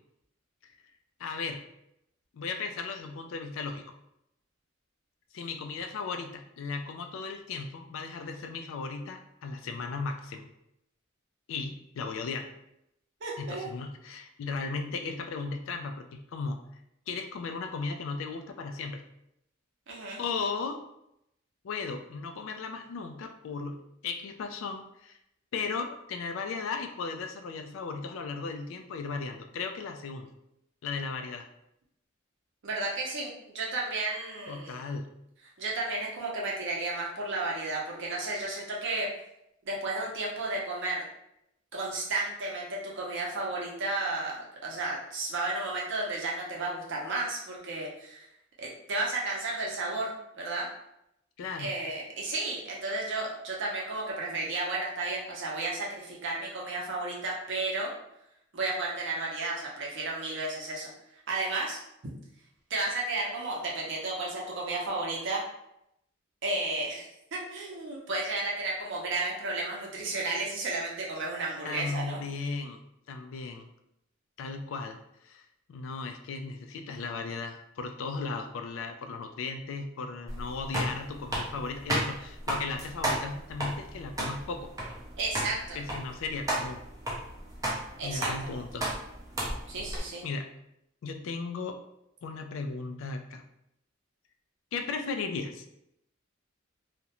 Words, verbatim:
A ver, voy a pensarlo desde un punto de vista lógico. Si mi comida favorita la como todo el tiempo, va a dejar de ser mi favorita a la semana máximo. Y la voy a odiar. Entonces, no, realmente esta pregunta es trampa porque es como, ¿quieres comer una comida que no te gusta para siempre? Ujú. O puedo no comerla más nunca por X razón, pero tener variedad y poder desarrollar favoritos a lo largo del tiempo e ir variando. Creo que la segunda, la de la variedad. ¿Verdad que sí? Yo también, Total. yo también es como que me tiraría más por la variedad, porque no sé, yo siento que después de un tiempo de comer constantemente tu comida favorita, o sea, va a haber un momento donde ya no te va a gustar más, porque eh, te vas a cansar del sabor, ¿verdad? Claro. Eh, y sí, entonces yo, yo también como que preferiría, bueno, está bien, o sea, voy a sacrificar mi comida favorita, pero voy a poder tener variedad, o sea, prefiero mil veces eso. Además, te vas a quedar como, dependiendo de cuál sea tu comida favorita, eh, puedes llegar a tener como graves problemas nutricionales si solamente comes una hamburguesa, ¿no? También, también, tal cual. No, es que necesitas la variedad por todos lados, por la, por los nutrientes, por no odiar tu comida favorita. Que eso, lo que la hace favorita justamente es que la comas poco, Exacto, que si no sería como en algún exacto. punto. Sí, sí, sí. Mira, yo tengo una pregunta acá. ¿Qué preferirías?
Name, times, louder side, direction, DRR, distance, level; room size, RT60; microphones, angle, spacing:
voice 1, 1.2-1.6 2.3-3.9 5.3-10.5 11.5-12.5 13.4-16.6 17.1-19.0 20.2-20.8 21.6-25.2 25.5-30.3 30.8-31.5 34.5-35.1 51.4-51.7 71.6-72.8 73.1-73.7 74.4-75.0 75.2-75.4 75.7-84.7 85.7-86.8 88.0-88.9 90.2-90.5 91.0-91.8 92.2-93.4 94.7-95.7, left 4 dB, 70° left, 6 dB, 0.3 m, -36 dB
voice 2, 13.2-13.7 19.9-20.2 32.6-34.8 35.6-39.1 39.6-41.0 41.7-48.3 48.6-50.7 51.6-57.9 58.5-60.9 61.3-61.8 62.7-65.4 66.4-67.1 67.3-72.2 85.2-85.8 88.0-88.7 89.7-90.2, right 2 dB, 65° right, -3 dB, 0.7 m, -33 dB
sound 1, 80.3-90.0, right 1 dB, 15° right, 0.6 m, -34 dB
2.4 x 2.1 x 2.9 m, 0.80 s
head